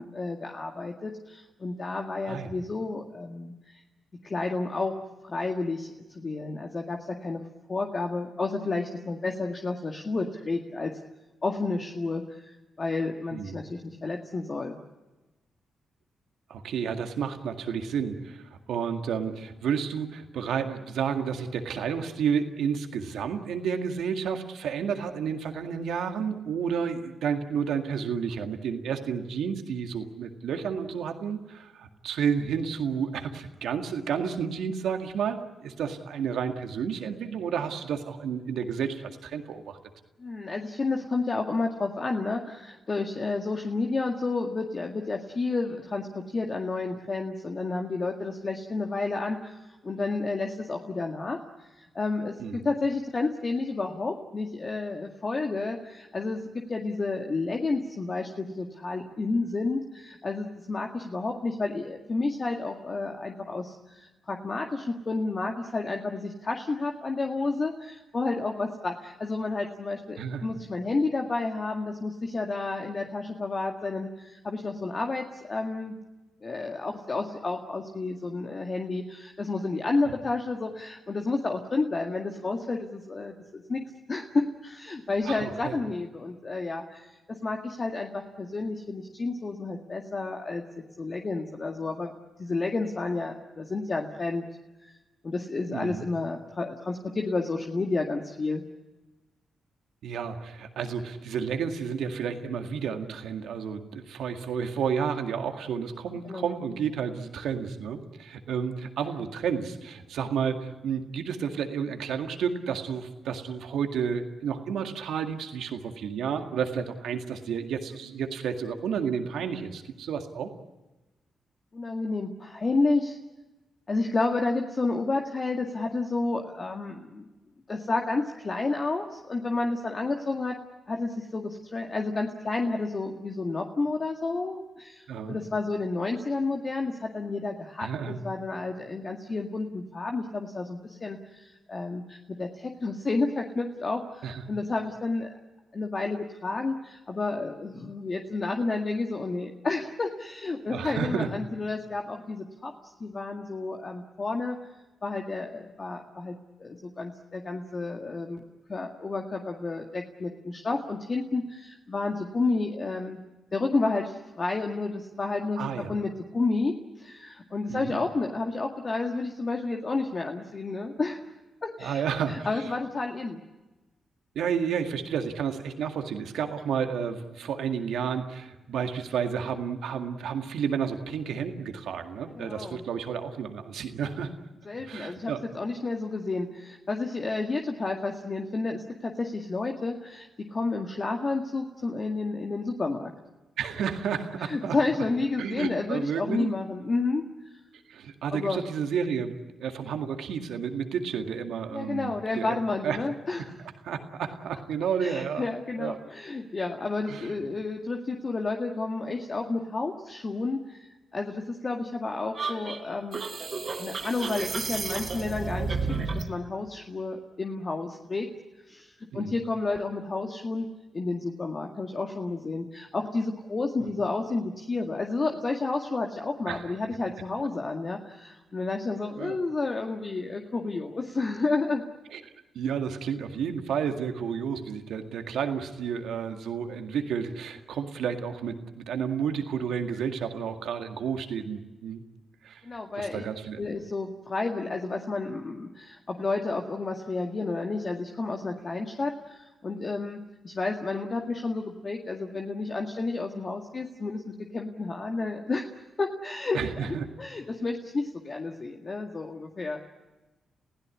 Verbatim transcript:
äh, gearbeitet und da war ja Ah ja. sowieso, ähm, die Kleidung auch freiwillig zu wählen. Also, da gab's ja keine Vorgabe, außer vielleicht, dass man besser geschlossene Schuhe trägt als offene Schuhe, weil man sich Mhm. natürlich nicht verletzen soll. Okay, ja, das macht natürlich Sinn. Und, ähm, würdest du berei sagen, dass sich der Kleidungsstil insgesamt in der Gesellschaft verändert hat in den vergangenen Jahren oder dein nur dein persönlicher mit den erst den Jeans, die so mit Löchern und so hatten, zu hin hin zu ganze ganzen Jeans, sage ich mal? Ist das eine rein persönliche Entwicklung oder hast du das auch in in der Gesellschaft als Trend beobachtet? Hm, also, ich finde, es kommt ja auch immer drauf an, ne? Durch, äh, Social Media und so wird ja wird ja viel transportiert an neuen Trends und dann haben die Leute das vielleicht für 'ne Weile an und dann, äh, lässt es auch wieder nach. Ähm, es gibt Mhm. tatsächlich Trends, denen ich überhaupt nicht, äh, folge. Also, es gibt ja diese Leggins zum Beispiel, die total in sind. Also, das mag ich überhaupt nicht, weil i für mich halt auch, äh, einfach aus pragmatischen Gründen mag ich's halt einfach, dass ich Taschen habe an der Hose, wo halt auch was rei also, wo man halt zum Beispiel muss ich mein Handy dabei haben, das muss sicher da in der Tasche verwahrt sein. Dann habe ich noch so 'n Arbeits ähm, äh, auch sieht aus auch aus wie so 'n, äh, Handy. Das muss in die andere Tasche so und das muss da auch drin bleiben. Wenn das rausfällt, das ist äh, das ist nix, weil ich halt Sachen Okay. hebe und, äh, ja, das mag ich halt einfach persönlich finde ich Jeanshosen halt besser als jetzt so Leggins oder so. Aber diese Leggins waren ja oder sind ja 'n Trend und das ist alles Mhm. immer tra transportiert über Social Media ganz viel. Ja, also, diese Leggins, die sind ja vielleicht immer wieder im Trend, also, d vor vor vor Jahren ja auch schon. Es kommt Genau. kommt und geht halt, diese Trends, ne? Ähm, apropos Trends, sag mal, hm, gibt es denn vielleicht irgendein Kleidungsstück, das du das du heute noch immer total liebst, wie schon vor vielen Jahren oder vielleicht auch eins, das dir jetzt jetzt vielleicht sogar unangenehm peinlich ist? Gibt's so was auch? Unangenehm peinlich? Also, ich glaube, da gibt's so 'n Oberteil, das hatte so ähm, das sah ganz klein aus und wenn man das dann angezogen hat, hat es sich so gestra also, ganz klein, hatte so wie so Noppen oder so und das Ja. war so in den Neunzigern modern. Das hat dann jeder gehabt. Das war dann halt in ganz vielen bunten Farben. Ich glaube, es war so 'n bisschen, ähm, mit der Techno-Szene verknüpft auch und das habe ich dann 'ne Weile getragen, aber, äh, jetzt im Nachhinein denke ich so: „Oh ne, das kann niemand anziehen.“ Oder es gab auch diese Tops, die waren so ähm, vorne war halt der war war halt, äh, so ganz der ganze, ähm, Kör Oberkörper bedeckt mit 'n Stoff und hinten waren so Gummi ähm, der Rücken war halt frei und nur das war halt nur so Ah ja. verbunden mit so Gummi und das habe ich auch Mhm. ne habe ich auch getragen. Das würde ich zum Beispiel jetzt auch nicht mehr anziehen, ne? Ah ja. Aber es war total in. Ja, ja, ich verstehe das. Ich kann das echt nachvollziehen. Es gab auch mal, äh, vor einigen Jahren beispielsweise haben haben haben viele Männer so pinke Hemden getragen, ne? Äh, das würde, Genau. glaube ich, heute auch niemand mehr anziehen, ne? Selten. Also, ich habe es jetzt Ja. auch nicht mehr so gesehen. Was ich, äh, hier total faszinierend finde, es gibt tatsächlich Leute, die kommen im Schlafanzug zum in den in den Supermarkt. Das habe ich noch nie gesehen, äh, würde Ah, ich auch nie wirklich? machen. Mhm. Ah, da gibt's doch Aber diese Serie, äh, vom Hamburger Kiez, äh, mit mit Ditsche, der immer, Ja, genau, ähm, der im der Bademantel, ne? genau der, ja, Ja, genau. ja. Ja, aber das, äh, äh, trifft hier zu oder Leute kommen echt auch mit Hausschuhen. Also, das ist, glaube ich, aber auch so, ähm, keine Ahnung, weil es ist ja in manchen Ländern gar nicht typisch, dass man Hausschuhe im Haus trägt und hier Mhm. kommen Leute auch mit Hausschuhen in den Supermarkt, habe ich auch schon gesehen. Auch diese großen, die so Mhm. aussehen wie Tiere. Also, so solche Hausschuhe hatte ich auch mal, aber die hatte ich halt zu Hause an, ja? Und dann dachte ich dann so: „Das Ja. ist ja irgendwie, äh, kurios.“ Ja, das klingt auf jeden Fall sehr kurios, wie sich der der Kleidungsstil, äh, so entwickelt. Kommt vielleicht auch mit mit einer multikulturellen Gesellschaft und auch grade in Großstädten, mhm, Genau, dass da weil ganz viele ist so freiwill also, was man hm, ob Leute auf irgendwas reagieren oder nicht. Also, ich komme aus 'ner Kleinstadt und, ähm, ich weiß, meine Mutter hat mich schon so geprägt, also, wenn du nicht anständig aus'm Haus gehst, zumindest mit gekämmten Haaren, dann das möchte ich nicht so gerne sehen, ne, so ungefähr.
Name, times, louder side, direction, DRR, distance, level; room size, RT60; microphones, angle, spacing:
voice 1, 0.0-3.8 4.2-5.0 5.2-7.4 7.7-10.9 11.4-14.8 40.2-76.0 76.4-83.8 84.1-90.6 91.0-92.1 92.4-94.5 94.9-95.0 95.2-98.6 106.3-106.5 121.7-123.2 123.9-127.3 127.7-130.6 130.9-145.3 145.7-154.6 155.0-158.4 158.7-163.2 163.5-171.2 171.6-172.0 172.3-173.4 182.4-182.8 184.7-193.1 194.4-197.3 198.3-198.6 201.7-203.5 205.0-213.2 213.7-218.3 218.7-220.7 220.9-231.8 242.6-243.2 243.6-259.8, left 3 dB, 45° left, 2 dB, 2.0 m, -31 dB
voice 2, 16.5-18.4 18.7-39.8 52.4-52.6 70.2-70.5 85.2-85.8 95.7-96.1 100.0-120.5 135.1-135.4 137.8-138.2 144.2-144.4 150.7-151.3 165.6-165.9 167.7-168.0 171.8-172.6 174.4-184.3 184.8-185.4 193.6-194.8 195.4-196.5 197.9-203.0 203.8-205.5 205.8-206.0 207.1-207.3 219.1-219.3 223.8-223.9 226.5-226.6 229.1-229.4 232.1-232.2 232.5-242.0 242.4-242.6 243.0-243.6 256.5-257.1, right 7 dB, 80° right, 6 dB, 2.0 m, -31 dB
sound 1, 212.4-216.3, right 4 dB, 55° right, 3.3 m, -32 dB
29.0 x 16.0 x 9.7 m, 1.1 s
supercardioid pair, 45°, 0 cm